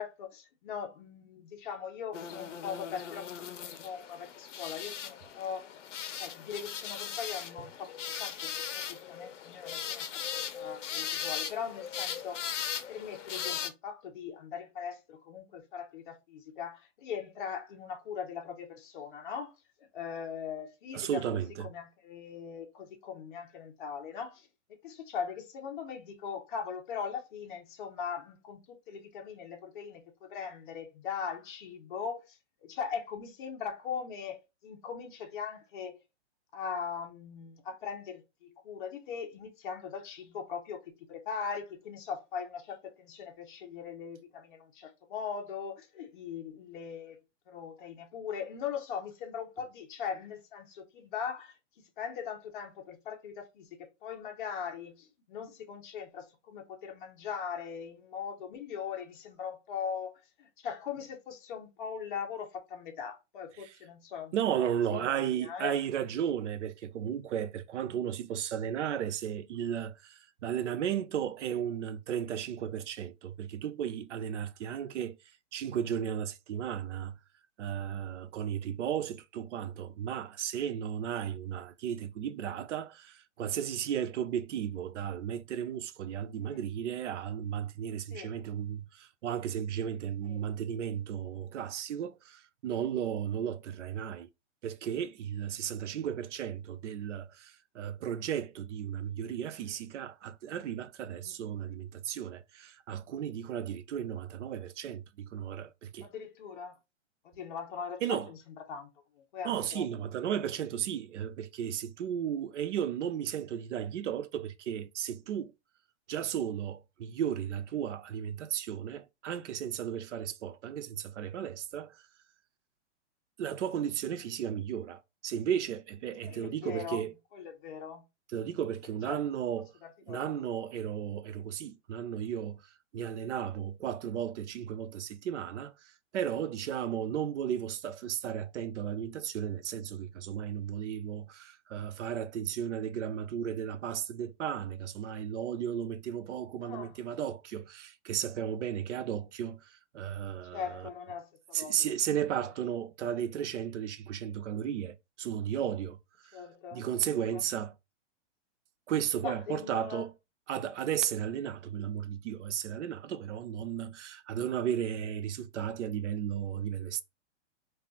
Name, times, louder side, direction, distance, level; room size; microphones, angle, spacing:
voice 1, 0.0-3.3 3.6-5.7 6.2-10.2 10.5-12.5 12.9-19.5 19.8-36.0 36.5-47.2 47.5-60.1 60.4-64.3 64.9-65.8 86.4-86.6 88.1-88.3 90.3-90.4 101.2-101.3 106.0-106.8 107.2-108.4 108.7-108.9 109.3-109.8 126.3-127.0 127.3-128.0 129.1-129.2 129.8-130.2 146.6-146.9 150.5-151.9 156.3-156.9 157.3-157.4 159.2-160.0, left 7 dB, 45° left, 0.7 m, -40 dB
sound 1, 2.1-13.7, left 8 dB, 90° left, 0.6 m, -38 dB
voice 2, 20.9-21.7 63.6-63.7 64.3-75.2 75.5-77.2 77.6-94.3 94.6-106.1 108.0-108.3 109.4-115.5 116.1-122.1 123.4-127.1 128.3-129.7 130.1-150.9 151.5-156.0 156.2-156.4 156.7-157.7 158.9-160.1 160.5-167.0, right 9 dB, 80° right, 0.5 m, -34 dB
2.4 x 2.3 x 3.7 m
hypercardioid pair, 160°, 35 cm